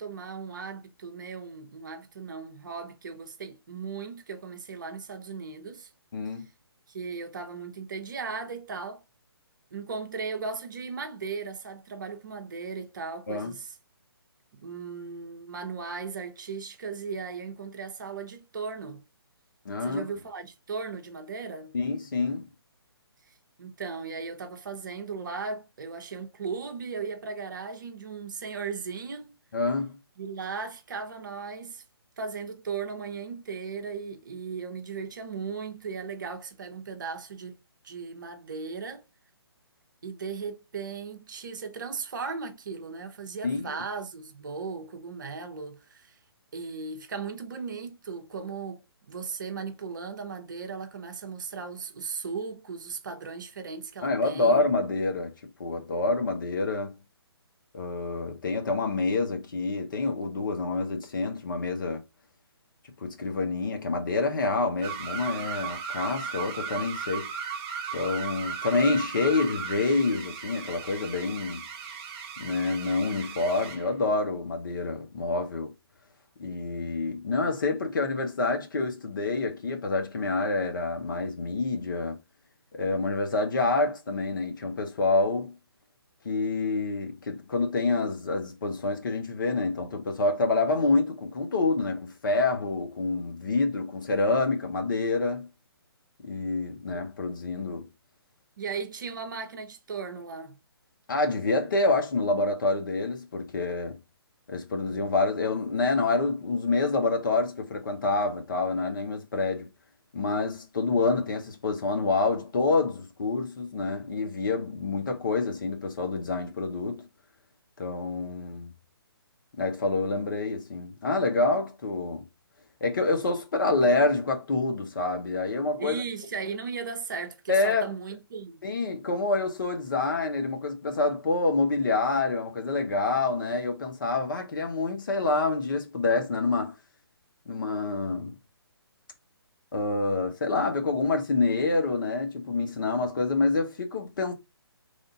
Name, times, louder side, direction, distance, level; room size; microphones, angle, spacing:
voice 1, 0.0-5.9 6.9-9.0 9.7-13.7 14.6-19.0 19.8-21.8 23.6-29.3 30.2-31.8 32.2-37.6 37.8-39.1 40.0-46.2 46.5-54.6 98.6-100.6 125.8-128.6, right 5 dB, 50° right, 0.8 m, -37 dB
voice 2, 6.1-6.5 13.3-13.5 19.6-20.1 21.7-22.5 29.5-30.0 43.4-43.8 54.0-55.3 55.6-57.0 57.7-62.0 63.0-67.3 67.9-71.6 72.4-75.7 76.4-82.2 82.7-85.5 86.2-95.5 96.2-97.9 101.1-104.0 104.5-109.7 110.1-117.0 117.8-118.7 119.5-122.2 122.8-126.0 127.5-127.9 128.6-136.7 137.5-138.4 139.7-144.3, left 3 dB, 50° left, 1.1 m, -27 dB
sound 1, 64.8-73.9, right 6 dB, 15° right, 0.4 m, -37 dB
3.5 x 2.6 x 3.9 m
figure-of-eight pair, 140°, 13 cm